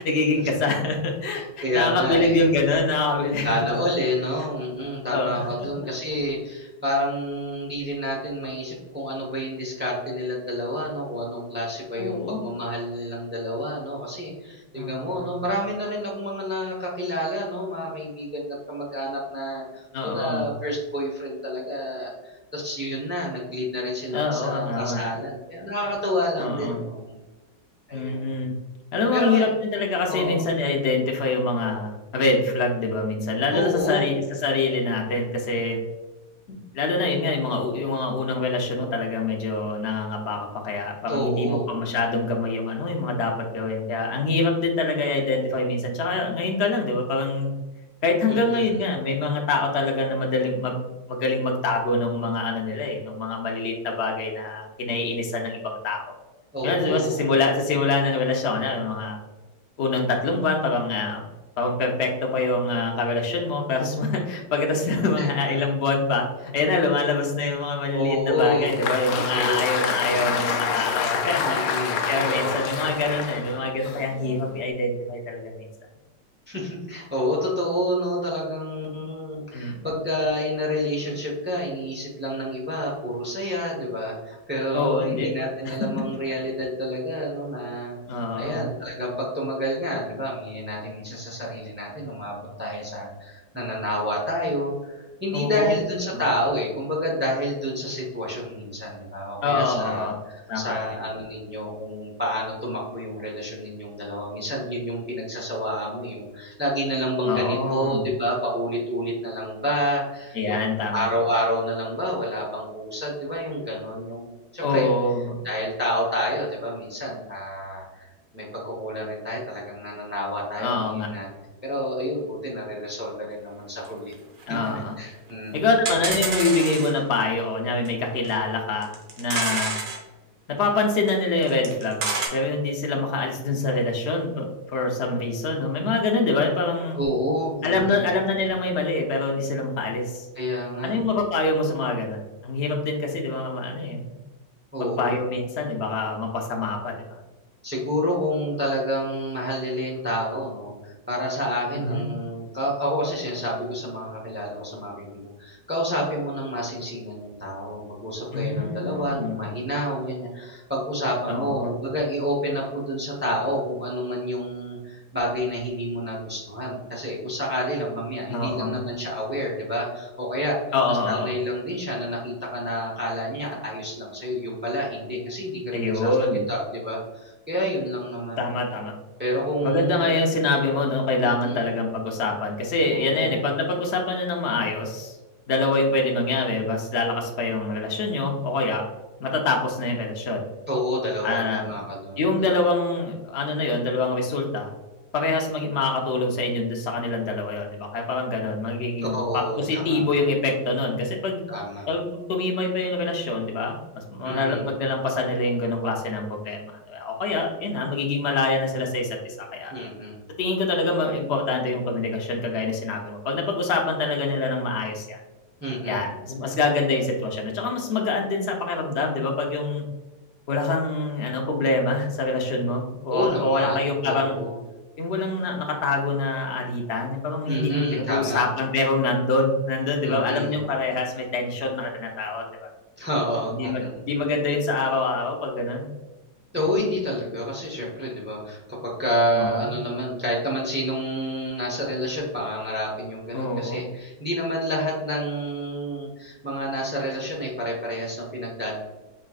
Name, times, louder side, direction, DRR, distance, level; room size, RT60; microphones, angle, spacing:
voice 1, 0.0-3.8 5.1-5.5 12.0-12.4 14.8-15.4 19.9-20.4 24.1-25.0 26.4-26.8 27.9-28.5 28.9-35.8 36.5-47.5 48.0-56.1 56.6-59.2 59.8-61.2 61.6-75.5 79.5-79.9 84.7-85.3 85.6-85.8 88.1-88.7 95.3-95.7 99.4-100.1 100.5-100.9 107.3-108.0 110.3-111.1 114.6-115.4 120.6-121.1 124.5-124.9 125.5-129.8 130.5-137.0 137.6-140.3 140.8-144.0 144.8-147.2 151.7-152.1 158.3-159.4 161.3-161.7 168.3-168.7 170.7-171.3 175.7-176.5 178.4-178.9 179.6-185.1 185.5-188.9 189.2-190.4 191.2-191.7 192.2-194.7 195.1-201.4 201.9-209.7 210.4-215.2 215.9-219.8 220.5-224.3 225.0-232.7 233.6-235.9 239.4-239.7 243.3-243.9, left 3 dB, 55° left, 1 dB, 0.7 m, -25 dB
voice 2, 1.3-2.5 3.4-27.2 27.9-28.3 29.1-29.5 30.1-30.5 33.5-34.1 41.1-41.8 48.3-48.8 56.5-57.2 65.2-65.6 67.9-68.8 69.3-69.7 70.0-70.2 71.4-72.6 76.5-88.0 88.4-100.1 100.5-114.9 115.4-121.3 121.6-124.1 124.5-125.5 137.0-138.1 140.3-140.9 144.7-145.1 147.6-170.6 170.9-178.5 179.2-180.2 181.2-181.7 182.9-183.4 190.7-192.4 199.1-200.0 201.5-201.9 204.2-204.7 209.7-210.2 215.6-216.0 223.1-224.6 227.4-228.4 230.0-230.6 233.0-234.0 236.5-248.8, equal, 10° right, -4 dB, 0.6 m, -29 dB
Applause, 68.4-74.7, left 6 dB, 75° left, 1.1 m, -28 dB
sound 1, 123.8-123.9 124.1-124.2 124.4-124.5 125.0-125.1 125.3-125.4 125.9-127.0 127.8-127.9 128.2-128.3 128.8-130.0 131.1-131.2 131.4-132.3, right 4 dB, 75° right, 1.5 m, -28 dB
5.3 x 3.7 x 2.4 m, 1.1 s
omnidirectional pair, 2.0 m